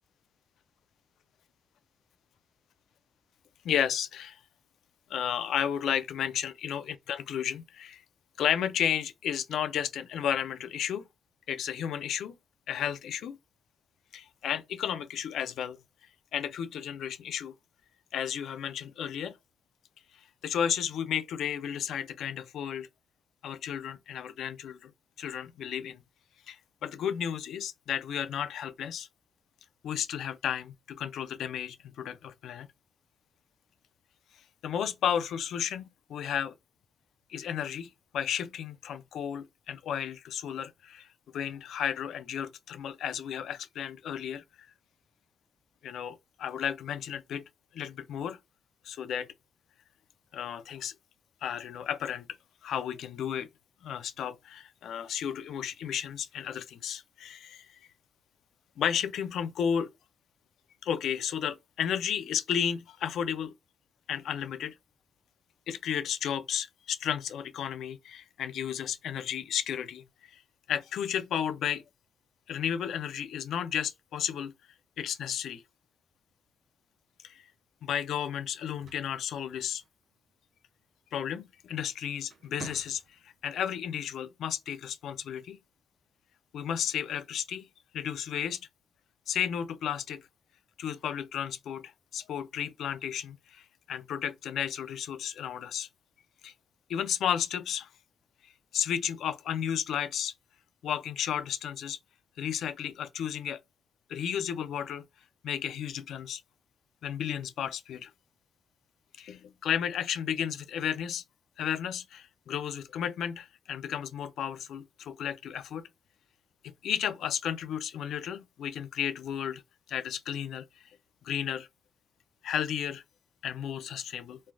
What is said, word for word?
Yes, uh, I would like to mention, you know, in conclusion, climate change is not just an environmental issue, it's a human issue, a health issue, an economic issue as well, and a future generation issue. As you have mentioned earlier, the choices we make today will decide the kind of world our children and our grandchildren children will live in. But the good news is that we are not helpless. We still have time to control the damage and protect our planet. The most powerful solution we have is energy by shifting from coal and oil to solar, wind, hydro, and geothermal, as we have explained earlier. You know, I would like to mention it bit, a little bit more, so that uh, things are, you know, apparent how we can do it, uh, stop uh, C O two emo- emissions and other things by shifting from coal. Okay, so the energy is clean, affordable, and unlimited. It creates jobs, strengthens our economy, and gives us energy security. A future powered by renewable energy is not just possible, it's necessary. By governments alone cannot solve this problem. Industries, businesses, and every individual must take responsibility. We must save electricity, reduce waste, say no to plastic, choose public transport, support tree plantation, and protect the natural resources around us. Even small steps, switching off unused lights, walking short distances, recycling, or choosing a reusable bottle make a huge difference when billions participate. Climate action begins with awareness, awareness grows with commitment, and becomes more powerful through collective effort. If each of us contributes even little, we can create a world that is cleaner, greener, healthier, and more sustainable.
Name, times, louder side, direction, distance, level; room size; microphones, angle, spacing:
voice 1, 3.6-4.4 5.1-8.0 8.4-11.0 11.5-12.4 12.7-13.4 14.1-15.8 16.3-17.5 18.1-19.4 20.4-22.9 23.4-24.9 25.2-26.0 26.5-29.1 29.8-32.7 34.6-36.5 37.3-41.1 41.3-44.4 45.8-47.4 47.7-48.4 48.8-49.3 50.3-50.9 51.4-52.2 52.6-53.5 53.8-57.7 58.8-59.9 60.8-63.5 64.1-64.7 65.7-70.0 70.3-70.4 70.7-71.8 72.5-74.5 75.0-75.6 77.2-77.4 77.8-79.8 81.1-85.6 86.5-87.7 87.9-88.6 89.3-90.2 90.8-95.9 96.4-96.5 96.9-97.9 98.7-100.3 100.8-102.0 102.4-103.6 104.1-105.1 105.4-106.4 107.0-108.1 109.2-111.2 111.6-115.9 116.6-119.6 119.9-120.7 121.2-121.7 122.4-123.0 123.4-124.4, left 9 dB, 75° left, 0.3 m, -33 dB
sound 1, 78.6-80.1 81.6-81.8 82.2-83.4, right 6 dB, 50° right, 0.5 m, -49 dB
3.1 x 2.2 x 2.4 m
cardioid pair, 155°, 0 cm